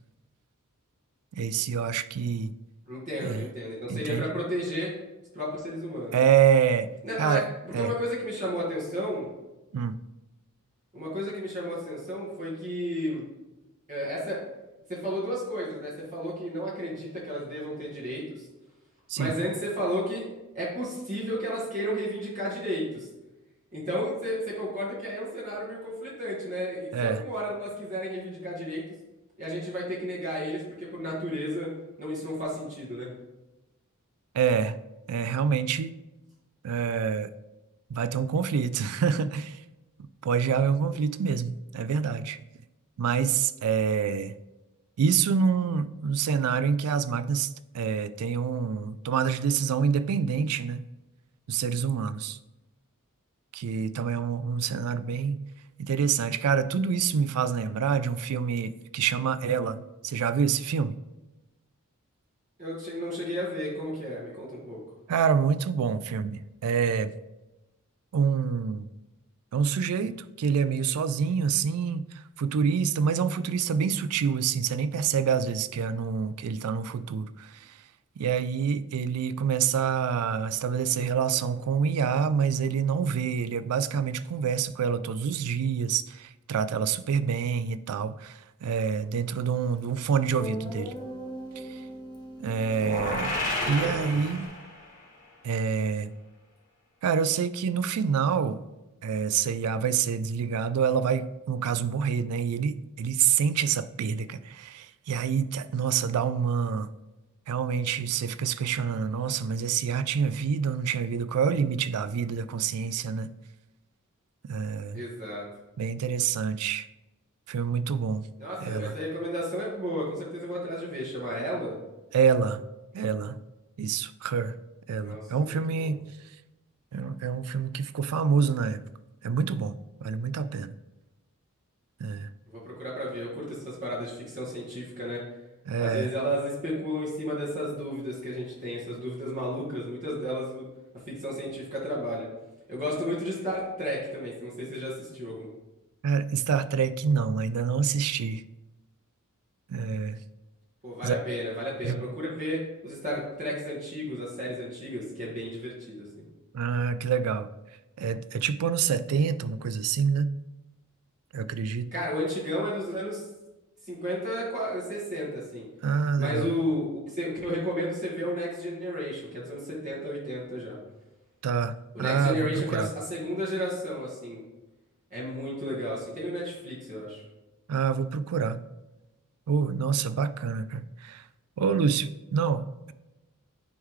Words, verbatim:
Esse eu acho que Entendo, é, entendo. Então seria para entende? proteger os próprios seres humanos. É, Não, é, cara, porque uma é, coisa que me chamou a atenção, hum, uma coisa que me chamou a atenção foi que é, essa, você falou duas coisas, né? Você falou que não acredita que elas devam ter direitos, mas sim, antes você falou que é possível que elas queiram reivindicar direitos. Então você, você concorda que aí é um cenário meio conflitante, né? E se alguma é, hora elas quiserem reivindicar direitos, e a gente vai ter que negar eles, porque por natureza não, isso não faz sentido, né? é, é realmente é, vai ter um conflito. Pode haver um conflito mesmo, é verdade. Mas é, isso num, num cenário em que as máquinas é, tenham tomada de decisão independente, né, dos seres humanos, que também é um, um cenário bem interessante. Cara, tudo isso me faz lembrar de um filme que chama Ela. Você já viu esse filme? Eu che- não cheguei a ver como que é, me conta um pouco. Cara, muito bom o filme. É um, é um sujeito que ele é meio sozinho, assim, futurista, mas é um futurista bem sutil, assim, você nem percebe às vezes que, é no, que ele tá no futuro. E aí ele começa a estabelecer relação com o I A, mas ele não vê, ele basicamente conversa com ela todos os dias, trata ela super bem e tal, é, dentro de um, de um fone de ouvido dele. É, e aí, cara, eu sei que no final, é, essa I A vai ser desligada ou ela vai, no caso, morrer, né? E ele, ele sente essa perda, cara. E aí, tá- nossa, dá uma. Realmente, você fica se questionando, nossa, mas esse ar tinha vida ou não tinha vida? Qual é o limite da vida, da consciência, né? Exato. Bem interessante. Filme muito bom. Nossa, essa Ela. recomendação é boa, com certeza eu vou atrás de ver. Chama Ela? Ela. Ela. Isso. Her. Ela. É Nossa, um muito filme. bom. É um é um filme que ficou famoso na época. É muito bom. Vale muito a pena. Vou procurar pra ver. Eu curto essas paradas de ficção científica, né? Às vezes É. elas especulam em cima dessas dúvidas que a gente tem, essas dúvidas malucas, muitas delas o- a ficção científica trabalha. Eu gosto muito de Star Trek também, não sei se você já assistiu algum. Cara, Star Trek não, ainda não assisti. Pô, Mas vale a é- pena, vale a pena. Procura ver os Star Treks antigos, as séries antigas, que é bem divertido, assim. Ah, que legal. É, é tipo anos setenta, uma coisa assim, né? Eu acredito. Cara, o antigão é dos anos cinquenta, qua- sessenta, assim. Ah, Mas legal. o, o, que você- o que eu recomendo você ver é o Next Generation, que é dos anos setenta, oitenta já. Tá. O Next Ah, vou Generation, que é a, a procurar. segunda geração, assim. É muito legal, assim. Tem no Netflix, eu acho. Ah, vou procurar. Oh, nossa, bacana, cara. Ô, Lúcio, não.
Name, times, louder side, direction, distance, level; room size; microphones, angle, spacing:
voice 1, 1.4-2.5 3.2-3.5 3.9-4.3 6.1-6.9 7.2-7.5 7.7-7.9 9.7-10.0 19.1-19.3 26.9-27.2 34.3-34.8 35.1-35.9 36.6-37.3 37.9-39.6 40.2-42.4 43.0-44.3 45.0-47.5 47.7-50.8 51.5-52.4 53.5-55.4 55.8-60.9 65.1-67.1 68.1-68.9 69.5-77.7 78.2-90.9 91.6-91.8 92.4-93.4 93.7-94.5 95.4-96.1 97.0-98.6 99.0-106.9 107.5-113.3 114.5-115.0 115.8-116.9 117.5-118.3 118.6-119.0 122.1-122.6 122.9-123.4 123.8-124.5 124.9-126.0 126.9-128.8 129.2-129.7 130.0-130.7 132.0-132.3 135.7-136.1 146.0-148.4 149.7-150.2 151.0-151.2 151.8-152.0 156.5-157.5 158.0-160.3 161.3-161.9 165.8-166.5 171.4-172.9 177.7-178.6 179.5-181.2 181.6-182.9, right 6 dB, 75° right, 0.4 m, -27 dB
voice 2, 2.9-4.9 5.3-6.2 7.0-9.3 10.9-13.2 13.9-14.4 14.9-18.4 19.2-20.2 20.5-23.1 23.7-28.8 29.4-31.7 32.0-33.1 62.6-64.8 93.6-94.1 114.9-115.4 118.4-121.8 125.0-125.9 132.5-135.2 135.8-140.6 141.1-142.3 142.7-145.5 150.8-156.2 161.9-163.2 163.9-165.7 166.2-170.8 171.9-174.4 175.1-177.2, equal, 35° right, 1.7 m, -33 dB
Guitar, 89.8-89.9 90.4-94.5, right 1 dB, 20° left, 1.3 m, -41 dB
sound 1, 92.7-94.9, left 2 dB, 40° left, 1.7 m, -31 dB
9.6 x 3.7 x 3.2 m
head